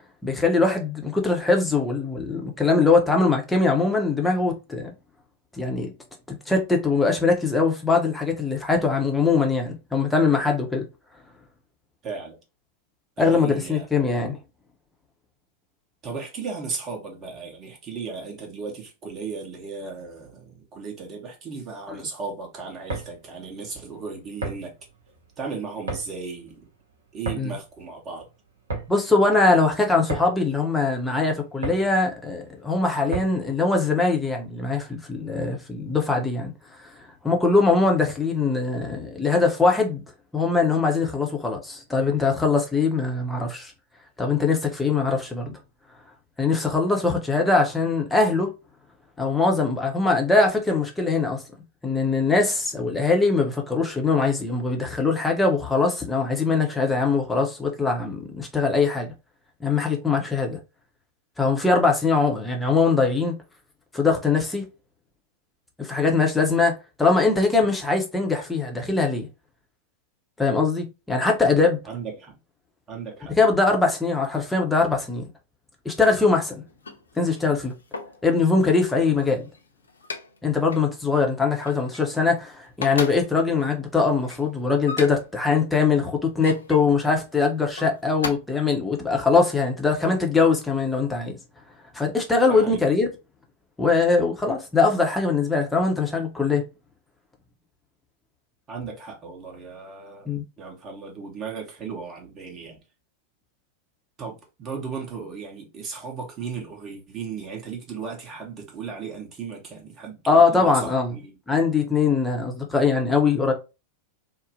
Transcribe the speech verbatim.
بيخلي الواحد من كتر الحفظ وال- والكلام اللي هو التعامل مع الكيمياء عموما دماغه ت- يعني ت- تتشتت ومبقاش مركز قوي في بعض الحاجات اللي في حياته عم- عموما، يعني لما بيتعامل مع حد وكده. فعلا. اغلب مدرسين يعني الكيمياء يعني. طب احكي لي عن اصحابك بقى، يعني احكي لي يعني انت دلوقتي في الكليه اللي هي كليه اداب، احكي لي بقى عن اصحابك، عن عيلتك، عن الناس القريبين منك، بتتعامل معاهم ازاي، ايه مم. دماغكم مع بعض؟ بص، هو انا لو احكيك عن صحابي اللي هم معايا في الكليه، آه، هم حاليا اللي هو الزمايل يعني اللي معايا في في ال- في الدفعه دي يعني. هم كلهم عموما داخلين آه، لهدف واحد، وهم ان هم عايزين يخلصوا خلاص. طيب انت هتخلص ليه؟ ما ما اعرفش. طب انت نفسك في ايه؟ ما اعرفش برضه. انا نفسي اخلص واخد شهاده عشان اهله، او معظم هم ده على فكره المشكله هنا اصلا، ان ان الناس او الاهالي ما بيفكروش في ابنهم عايز ايه، هم بيدخلوه الحاجه وخلاص. لو عايزين منك شهاده يا عم وخلاص، واطلع نشتغل اي حاجه، اهم حاجه يكون معاك شهاده. فهم في اربع سنين عمو- يعني عموما ضايعين في ضغط نفسي، في حاجات مالهاش لازمه، طالما انت كده كده مش عايز تنجح فيها داخلها ليه؟ فاهم قصدي؟ يعني حتى اداب، عندك حق، عندك انت حق. كده بتضيع اربع سنين، حرفيا بتضيع اربع سنين. اشتغل فيهم احسن، انزل اشتغل فيهم، ابني فيهم كارير في اي مجال. انت برضو ما انت صغير، انت عندك حوالي تمنتاشر سنه، يعني بقيت راجل معاك بطاقه المفروض، وراجل تقدر تحان تعمل خطوط نت ومش عارف تأجر شقه وتعمل وتبقى خلاص، يعني تقدر كمان تتجوز كمان لو انت عايز. فاشتغل ده وابني حقيقي. كارير و- وخلاص، ده افضل حاجه بالنسبه لك طالما انت مش عاجبك الكليه. عندك حق والله يا مم. يا محمد، ودماغك حلوه وعجباني يعني. طب برضه انتوا يعني اصحابك مين القريبين؟ يعني انت ليك دلوقتي حد تقول عليه انتيمك، يعني حد اه تقول ده طبعا، اه صاحبي؟ عندي اتنين اصدقاء يعني قوي قريب.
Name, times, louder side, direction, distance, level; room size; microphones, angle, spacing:
voice 1, 0.2-4.9 5.5-5.9 6.3-10.8 13.2-14.4 27.4-27.5 28.9-36.5 36.8-36.9 37.2-40.0 40.3-43.7 44.2-45.6 46.4-48.5 49.2-51.4 51.8-59.1 59.6-60.6 61.4-63.4 63.9-64.6 65.8-69.3 70.4-71.8 73.4-75.2 75.8-76.6 77.2-77.7 78.2-79.4 80.4-91.4 91.9-93.1 93.8-96.6 100.3-100.4 110.3-111.1 111.5-113.5, left 4 dB, 10° left, 0.7 m, -22 dB
voice 2, 12.0-12.4 13.2-14.3 16.0-24.7 25.4-26.7 27.1-28.3 71.8-72.4 72.9-73.4 92.5-92.9 98.7-102.8 104.2-111.3, right 5 dB, 30° right, 0.9 m, -36 dB
sound 1, 22.7-33.6, right 3 dB, 70° right, 0.8 m, -36 dB
sound 2, 76.7-78.3 78.9-80.4 80.7-80.9 81.2-82.4 82.6-85.4 86.1-86.8 87.6-88.3, left 4 dB, 75° left, 0.4 m, -36 dB
2.7 x 2.0 x 2.7 m
figure-of-eight pair, 90°, 0 cm